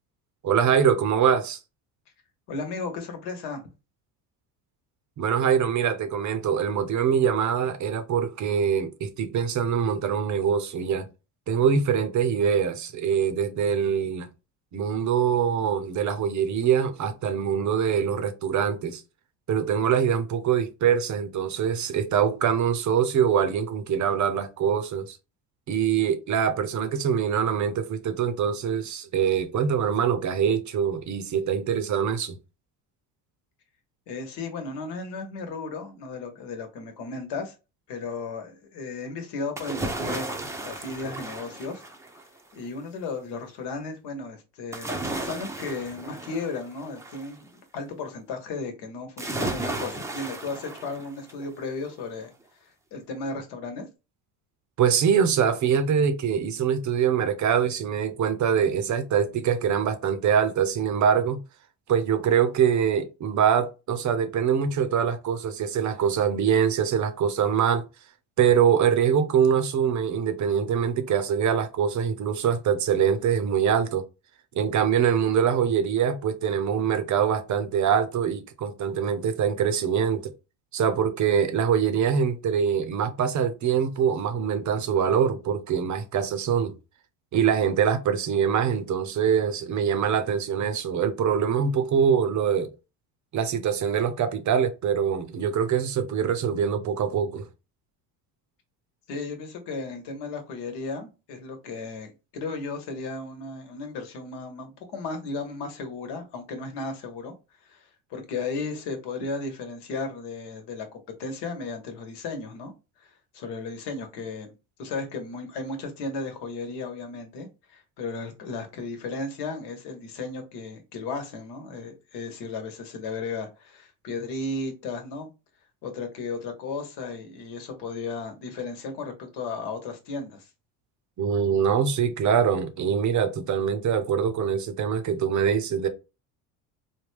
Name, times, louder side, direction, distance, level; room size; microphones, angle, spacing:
voice 1, 0.4-1.6 5.2-11.1 11.5-14.3 14.7-19.0 19.5-25.2 25.7-32.4 54.8-61.4 61.9-67.8 68.4-74.0 74.5-80.3 80.7-86.7 87.3-92.7 93.3-97.4 131.2-135.9, right 7 dB, 40° right, 0.7 m, -24 dB
voice 2, 2.5-3.6 34.1-37.5 37.9-40.3 40.6-41.8 42.5-52.3 52.6-53.9 99.1-107.3 107.6-112.7 113.0-113.1 113.3-114.5 114.8-125.3 125.8-130.5, left 3 dB, 65° left, 1.2 m, -35 dB
sound 1, 39.6-42.4 44.7-47.3 49.2-51.5 51.9-52.0, right 2 dB, 5° right, 0.6 m, -34 dB
3.6 x 2.2 x 3.2 m
supercardioid pair, 80°, 44 cm